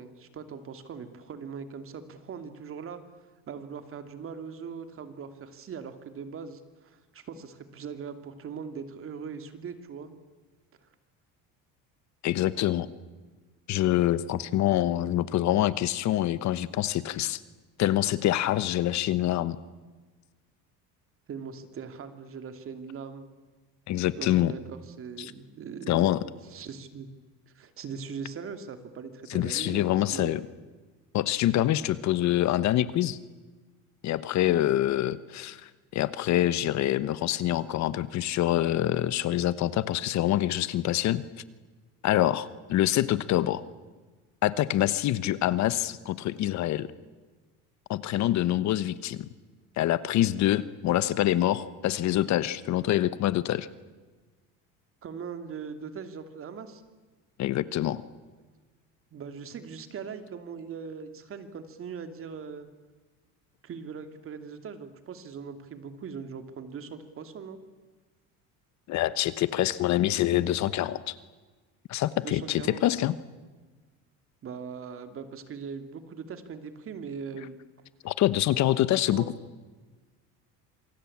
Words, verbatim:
Je sais pas, t'en penses quoi, mais pourquoi l'humain est comme ça? Pourquoi on est toujours là à vouloir faire du mal aux autres, à vouloir faire ci, alors que de base, je pense que ça serait plus agréable pour tout le monde d'être heureux et soudé, tu vois. Exactement. Je, franchement, je me pose vraiment la question et quand j'y pense, c'est triste. Tellement c'était hard, j'ai lâché une larme. Tellement c'était hard, j'ai lâché une larme. Ouais, je suis Exactement. d'accord, c'est C'est euh, vraiment, c'est c'est des sujets sérieux, ça, faut pas les traiter c'est à des la sujets légère. vraiment sérieux. Bon, si tu me permets, je te pose euh, un dernier quiz et après, euh, et après, j'irai me renseigner encore un peu plus sur, euh, sur les attentats parce que c'est vraiment quelque chose qui me passionne. Alors, le sept octobre, attaque massive du Hamas contre Israël, entraînant de nombreuses victimes. Et à la prise de, bon là, c'est pas les morts, là, c'est les otages. Selon toi, il y avait combien d'otages? Combien de- d'otages ils ont pris le Hamas? Exactement. Bah, je sais que jusqu'à là, il, comment, il, euh, Israël il continue à dire euh, qu'ils veulent récupérer des otages, donc je pense qu'ils en ont pris beaucoup, ils ont dû en prendre deux cents, trois cents, non? Ah, tu étais presque, mon ami, c'était deux cent quarante. Ah, ça va, t'es- tu étais deux cent quarante? presque, hein? Bah, bah parce qu'il y a eu beaucoup d'otages qui ont été pris, mais euh, Pour toi, deux cent quarante otages, c'est beaucoup.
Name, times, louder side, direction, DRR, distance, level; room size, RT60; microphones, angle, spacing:
voice 1, 0.0-3.0 3.5-10.1 10.8-10.9 21.3-23.2 24.2-26.1 26.5-27.1 27.5-30.4 55.0-56.8 59.1-62.7 63.6-67.6 72.2-72.8 74.4-77.6 79.1-79.3, right 6 dB, 35° right, 9 dB, 2.7 m, -40 dB
voice 2, 12.2-12.9 13.7-17.4 17.8-19.6 23.9-24.5 25.2-25.3 25.9-26.2 29.3-30.4 31.1-33.2 34.0-41.2 42.0-43.6 44.4-46.9 47.9-49.3 49.8-53.7 57.4-58.0 68.9-71.1 71.9-73.2 78.0-79.2, left 13 dB, 50° left, 15 dB, 1.1 m, -26 dB
27.0 x 24.0 x 8.7 m, 1.3 s
cardioid pair, 140°, 35 cm